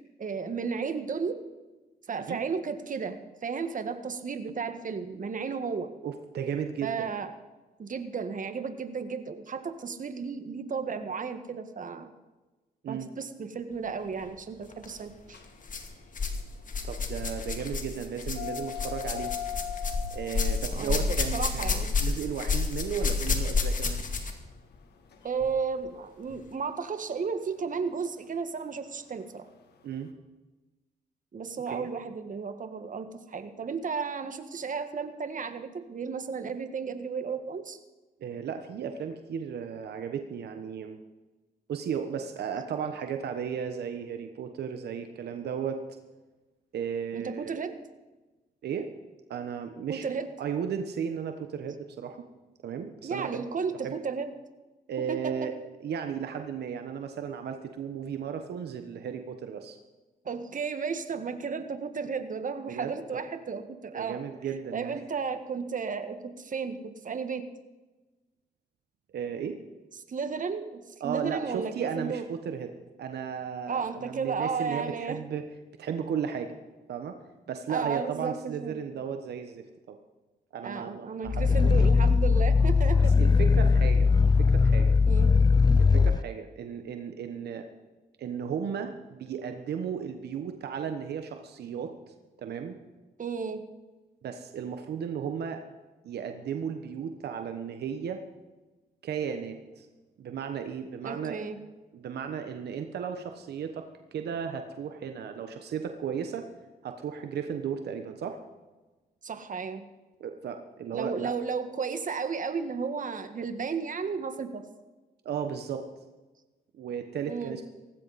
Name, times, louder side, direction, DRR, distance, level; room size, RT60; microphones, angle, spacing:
voice 1, 0.2-1.4 2.1-3.2 3.4-5.9 6.8-7.3 7.8-12.1 12.9-15.4 20.7-21.9 25.2-29.5 31.3-37.8 47.1-47.7 49.9-50.3 53.0-54.3 55.1-55.5 60.2-64.2 64.7-67.5 70.1-72.2 73.7-75.2 77.7-78.8 80.6-83.1 85.1-85.3 93.2-93.7 101.0-101.6 109.2-109.8 110.9-114.6 117.3-117.6, right 5 dB, 50° right, 9 dB, 1.6 m, -33 dB
voice 2, 6.0-7.1 12.8-13.1 16.8-19.3 20.1-24.0 29.8-30.1 31.7-31.9 38.2-41.0 41.7-45.8 46.7-47.6 48.6-48.9 49.3-50.1 50.4-52.3 52.6-53.4 53.8-54.0 54.9-55.5 55.8-59.8 62.7-63.2 63.9-65.0 69.1-69.6 71.0-72.7 73.0-75.4 75.8-76.5 76.9-77.2 77.5-80.0 80.5-81.7 83.2-84.9 85.8-87.7 88.2-91.9 92.4-92.8 94.2-95.6 96.0-98.2 99.0-99.9 100.2-101.4 101.9-106.5 106.8-108.4 110.2-111.3 115.2-115.9 116.7-117.6, right 7 dB, 80° right, 6 dB, 1.2 m, -35 dB
sound 1, 14.7-14.9 15.7-16.4 16.7-24.5 25.4-25.5 26.3-26.4, left 4 dB, 50° left, 2.3 m, -30 dB
sound 2, 15.3-30.0, left 11 dB, 80° left, 1.9 m, -43 dB
Growling, 81.3-86.2, left 4 dB, 25° left, 0.4 m, -20 dB
18.0 x 15.5 x 4.2 m, 1.2 s
cardioid pair, 65°, 17 cm